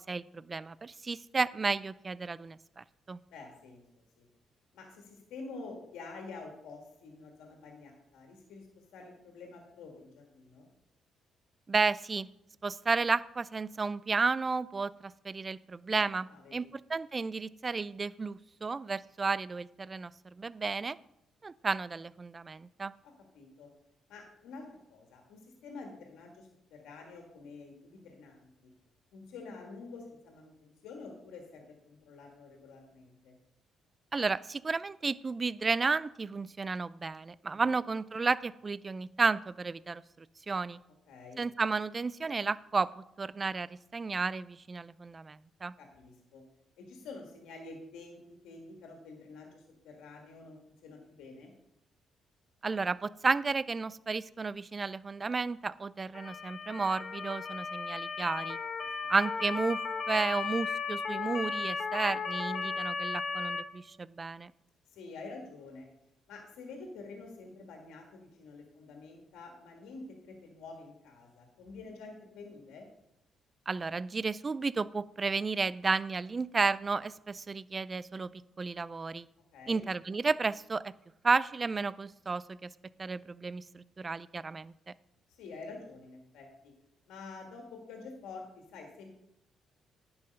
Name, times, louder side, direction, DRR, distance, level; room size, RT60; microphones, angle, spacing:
voice 1, 0.1-3.2 11.7-12.3 12.6-21.0 21.4-22.9 34.1-40.0 40.5-40.8 41.4-45.8 52.6-58.6 59.1-59.8 60.1-64.5 73.7-78.3 78.6-79.3 79.7-80.9 81.2-82.7 83.0-84.7, right 4 dB, 30° right, 18 dB, 0.4 m, -32 dB
voice 2, 3.3-3.8 4.2-4.3 4.7-8.7 8.9-10.7 16.3-16.7 23.0-23.7 24.1-28.7 29.1-33.3 37.4-37.6 41.1-41.4 45.8-46.4 46.8-51.5 59.0-59.1 64.9-65.9 66.3-72.9 79.5-79.8 85.4-86.5 87.1-89.1, left 3 dB, 90° left, 2 dB, 1.7 m, -48 dB
Motor vehicle (road) / Siren, 56.1-63.6, left 5 dB, 50° left, 1.2 m, -35 dB
10.0 x 5.6 x 5.3 m, 0.82 s
cardioid pair, 90°, 0 cm